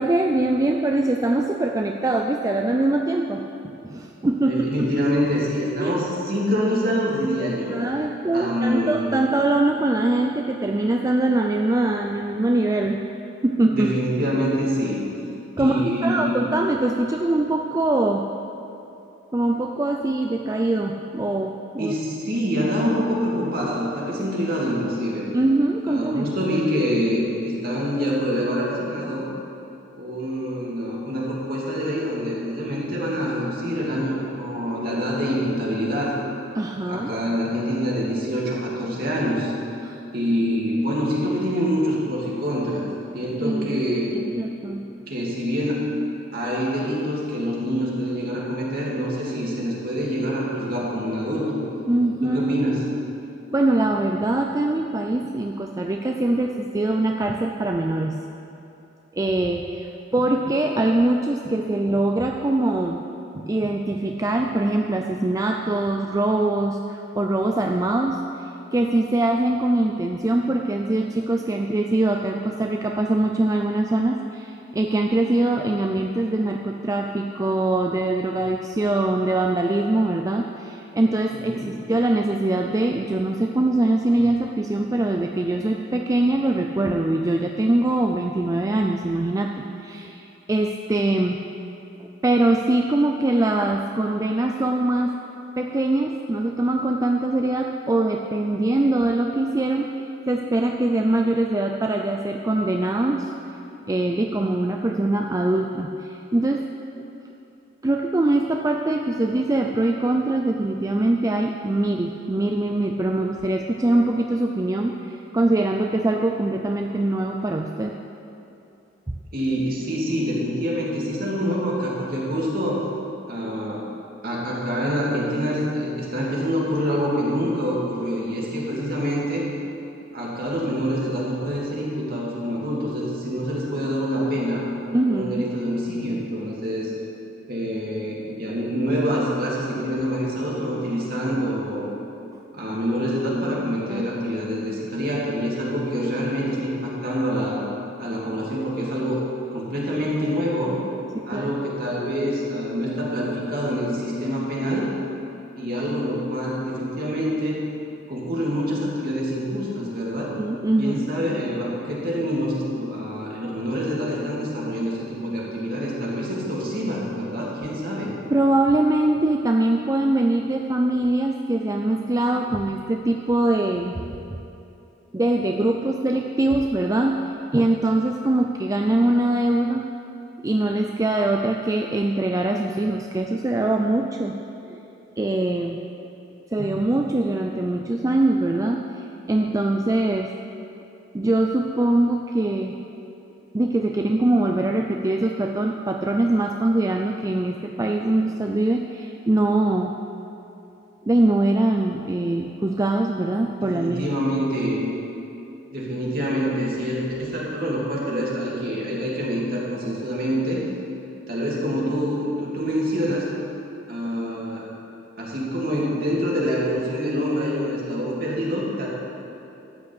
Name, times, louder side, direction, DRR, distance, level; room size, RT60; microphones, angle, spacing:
voice 1, 0.0-4.6 5.8-5.9 7.7-13.0 13.4-13.9 15.6-18.2 19.3-21.9 25.3-26.3 36.5-37.2 39.8-40.0 43.4-43.8 44.1-44.8 51.9-52.8 53.5-58.2 59.2-59.9 60.1-63.0 63.3-68.2 68.7-91.4 92.0-95.2 95.6-99.9 100.3-103.3 103.9-106.6 107.8-117.9 134.9-135.5 143.9-144.0 151.1-151.6 160.2-161.1 168.3-173.9 175.1-177.2 177.5-179.9 180.4-184.4 184.7-184.8 185.2-185.8 186.5-188.8 189.3-190.3 191.1-192.7 193.5-199.9 201.0-204.1, right 2 dB, 20° right, 2 dB, 0.4 m, -23 dB
voice 2, 4.4-7.7 8.3-9.3 13.7-15.1 15.6-16.4 21.8-25.2 25.9-29.3 30.0-36.1 36.9-39.5 40.1-42.8 43.1-44.1 45.1-45.9 46.3-51.6 52.2-52.8 81.3-81.7 119.3-122.8 123.3-123.8 124.2-129.4 130.0-134.6 135.1-136.9 137.5-141.9 142.5-147.6 148.0-149.2 149.5-150.7 151.2-154.9 155.6-157.6 158.1-160.3 160.8-168.1 203.3-204.9 205.7-210.6 211.3-213.2 213.9-214.7 215.2-218.9, equal, 55° right, -5 dB, 2.6 m, -26 dB
13.0 x 5.2 x 8.4 m, 2.8 s
head